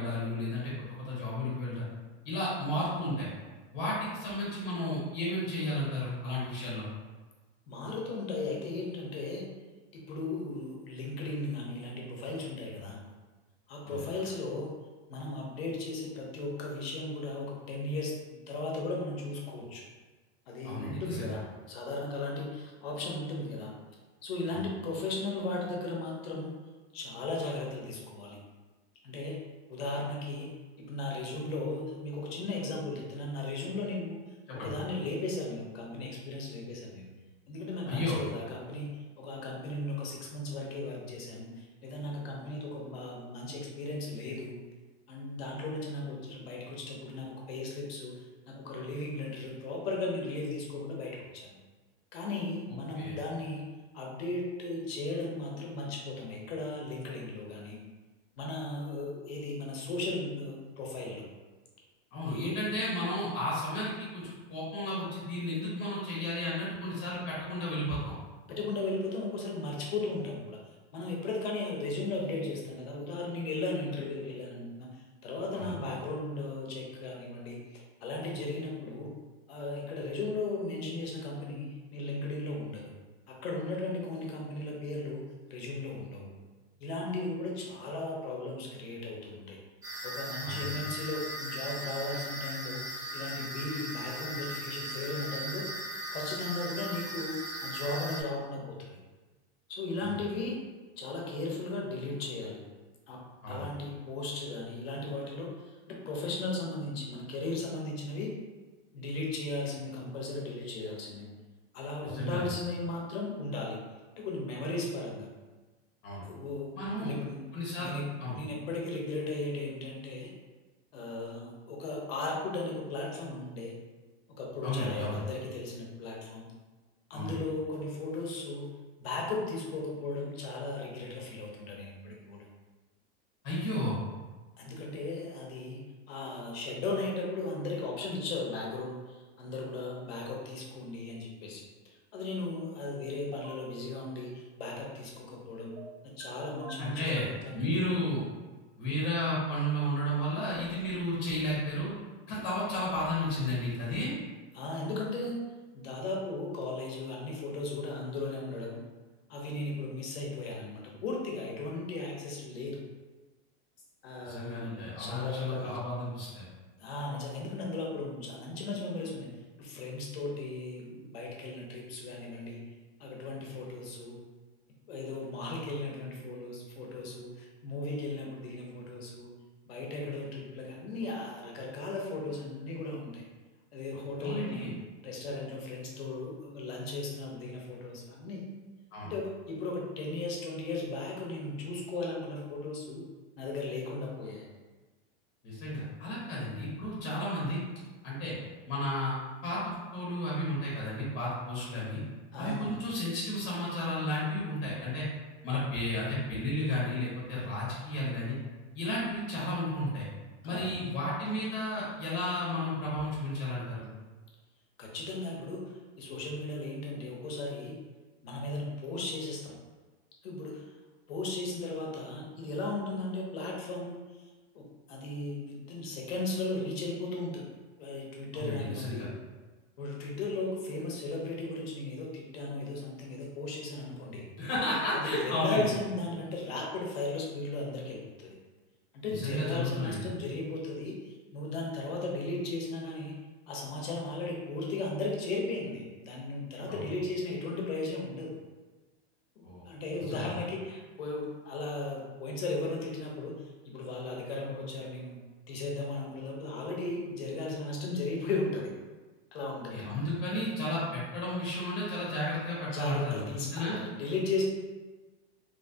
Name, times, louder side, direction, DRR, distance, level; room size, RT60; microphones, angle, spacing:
voice 1, 0.0-1.8 2.2-3.3 3.7-6.9 13.8-14.0 20.6-21.4 24.5-24.6 34.5-34.7 37.9-38.2 53.0-53.1 62.1-68.1 75.5-75.7 90.4-90.7 100.0-100.2 103.4-103.7 112.0-112.5 116.0-116.2 116.8-117.1 117.5-117.9 118.2-118.4 124.6-125.2 127.1-127.4 133.4-134.0 146.8-147.2 147.5-148.2 148.8-151.9 152.3-154.1 164.2-166.4 184.2-184.7 188.9-189.1 195.4-197.6 198.0-198.3 198.7-199.2 199.4-202.0 202.4-205.0 205.4-208.3 208.7-210.1 210.4-213.9 228.3-229.1 234.4-235.7 239.1-240.1 246.7-246.8 249.4-249.6 250.1-250.3 259.7-263.8, left 1 dB, 30° left, -6 dB, 1.5 m, -33 dB
voice 2, 7.7-9.5 9.9-13.0 13.7-14.7 15.1-18.1 18.5-19.8 20.5-23.7 24.2-26.5 26.9-28.4 29.0-29.4 29.7-30.5 30.8-34.2 34.5-37.1 37.5-44.6 45.1-48.2 48.5-51.5 52.1-53.7 53.9-57.8 58.4-61.2 62.3-62.5 68.5-70.6 70.9-79.1 79.5-82.9 83.3-85.2 85.5-86.3 86.8-89.6 90.0-95.7 96.1-99.0 99.7-100.6 101.0-102.6 103.1-103.2 103.5-108.3 108.9-111.3 111.7-113.8 114.2-115.3 116.3-117.4 117.8-120.3 120.9-123.7 124.4-126.4 127.1-128.7 129.0-132.4 134.6-135.8 136.1-145.7 146.2-147.7 154.5-155.4 155.7-158.8 159.3-162.8 164.0-165.8 166.8-169.3 169.6-172.6 173.0-174.2 174.9-179.3 179.7-183.2 183.7-184.6 185.0-188.5 189.0-193.0 193.4-194.5 202.3-202.8 210.4-210.7 214.8-217.8 218.2-219.5 220.2-220.6 221.1-224.3 224.5-227.4 227.8-229.1 229.8-234.2 234.9-238.3 238.9-243.1 243.5-248.3 249.6-255.2 255.5-258.7 259.3-260.0 262.7-264.5, left 2 dB, 65° left, -1 dB, 1.0 m, -36 dB
sound 1, 89.8-98.2, right 1 dB, 10° right, 0.8 m, -38 dB
sound 2, 143.3-143.6 145.7-146.3 146.6-147.4, right 4 dB, 90° right, 0.7 m, -45 dB
3.1 x 3.1 x 2.8 m, 1.3 s
supercardioid pair, 160°, 33 cm